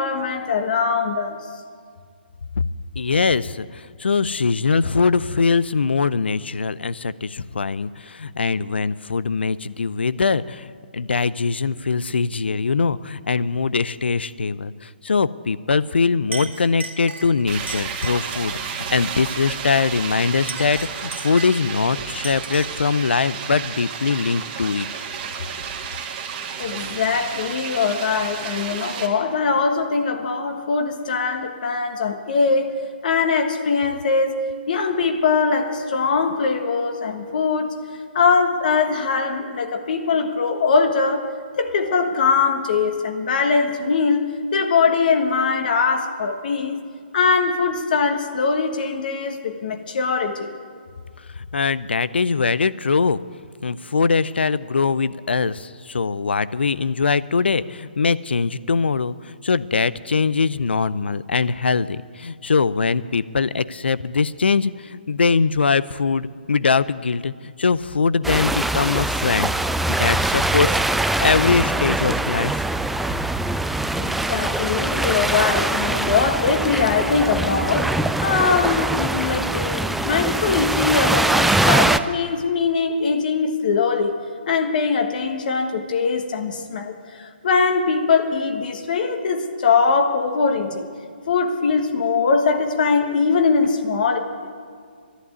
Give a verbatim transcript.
environment around us. Yes, so seasonal food feels more natural and satisfying, and when food match the weather, digestion feels easier, you know, and mood stays stable. So people feel more connected to nature through food, and this style reminds us that food is not separate from life but deeply linked to it. Exactly, you're right. And you know what? I also think about food style depends on age and experiences. Young people like strong flavors and foods. As, as help, like a people grow older, they prefer calm taste and balanced meal. Their body and mind ask for peace, and food style slowly changes with maturity. Uh, that is very true. Mm, Food style grow with us. So what we enjoy today may change tomorrow. So that change is normal and healthy. So when people accept this change, they enjoy food without guilt. So food then becomes a friend that supports every stage of life. Absolutely, you're right. And what lately I think about, um, like mindful eating or mindful it means meaning eating slowly and paying attention to taste and smell. When people eat this way, they stop overeating. Food feels more satisfying even in a small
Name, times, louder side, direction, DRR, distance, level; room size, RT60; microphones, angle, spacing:
voice 1, 0.0-1.4 26.6-32.8 33.0-34.3 34.7-37.7 38.1-41.3 41.6-46.8 47.1-50.5 74.0-84.2 84.5-90.9 91.3-94.5, left 5 dB, 50° left, 6 dB, 1.4 m, -21 dB
voice 2, 3.0-24.9 51.4-53.2 53.6-69.5 69.9-70.8 71.2-72.6, left 5 dB, 75° left, 17 dB, 0.5 m, -22 dB
Chink clink, 15.8-16.0 16.3-18.5 20.3-21.8 22.2-22.8, right 4 dB, 85° right, 2.1 m, -36 dB
sound 1, 17.5-29.1, right 7 dB, 30° right, 1.8 m, -32 dB
sound 2, 68.2-82.0, right 2 dB, ahead, 0.3 m, -22 dB
11.5 x 11.0 x 9.4 m, 2.1 s
figure-of-eight pair, 140°, 6 cm